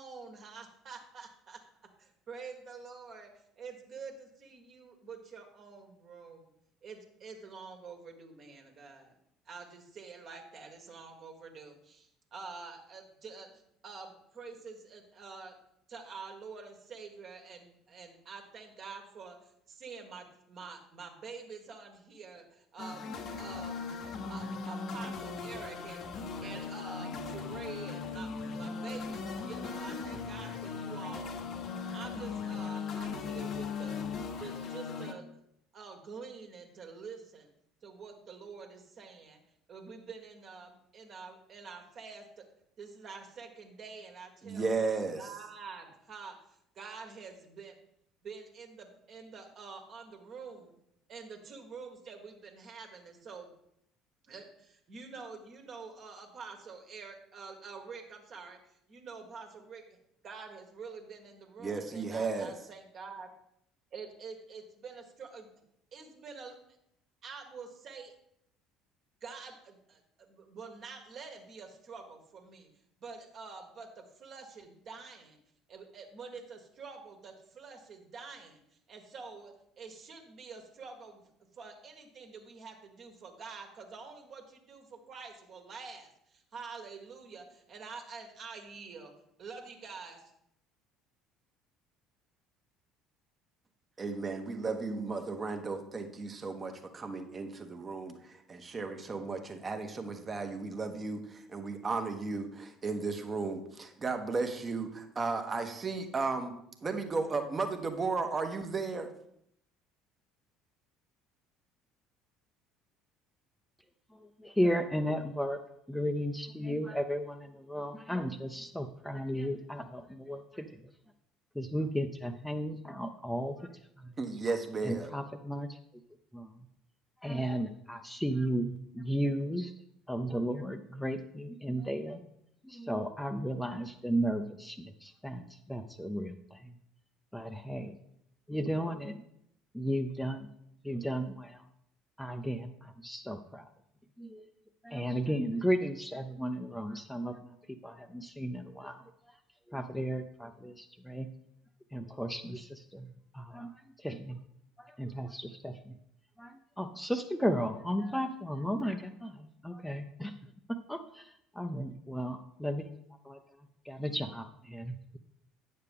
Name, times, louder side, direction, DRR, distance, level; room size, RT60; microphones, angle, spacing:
voice 1, 0.0-1.6 2.0-6.5 6.8-9.1 9.5-13.5 13.8-15.6 15.9-23.9 24.3-31.3 31.9-34.0 34.4-35.2 35.7-37.5 37.8-39.4 39.7-42.4 42.8-44.8 45.1-46.4 46.8-47.8 48.2-50.7 51.1-53.5 54.3-59.8 60.2-63.3 63.9-65.5 65.9-66.6 67.2-68.1 69.2-72.7 73.0-75.4 75.7-78.6 78.9-89.1 89.4-90.3, right 5 dB, 50° right, 3 dB, 1.6 m, -47 dB
sound 1, 22.8-35.1, left 5 dB, 55° left, 0.9 m, -38 dB
voice 2, 44.4-45.3 61.6-62.5 94.0-106.5 106.8-109.1 124.2-125.1, right 4 dB, 30° right, 6 dB, 1.2 m, -34 dB
voice 3, 114.1-115.6 115.9-120.8 121.5-123.7 124.0-124.1 124.8-125.8 126.3-126.7 127.2-129.7 130.1-132.2 132.6-136.8 137.3-137.9 138.5-139.2 139.7-140.5 140.8-141.7 142.2-143.7 144.2-144.5 144.8-149.3 149.7-151.3 151.9-153.1 153.3-154.4 154.8-156.0 156.4-160.3 160.9-162.9 163.2-165.2, equal, 5° left, 6 dB, 0.7 m, -35 dB
9.3 x 6.6 x 3.6 m, 0.74 s
hypercardioid pair, 60°, 0 cm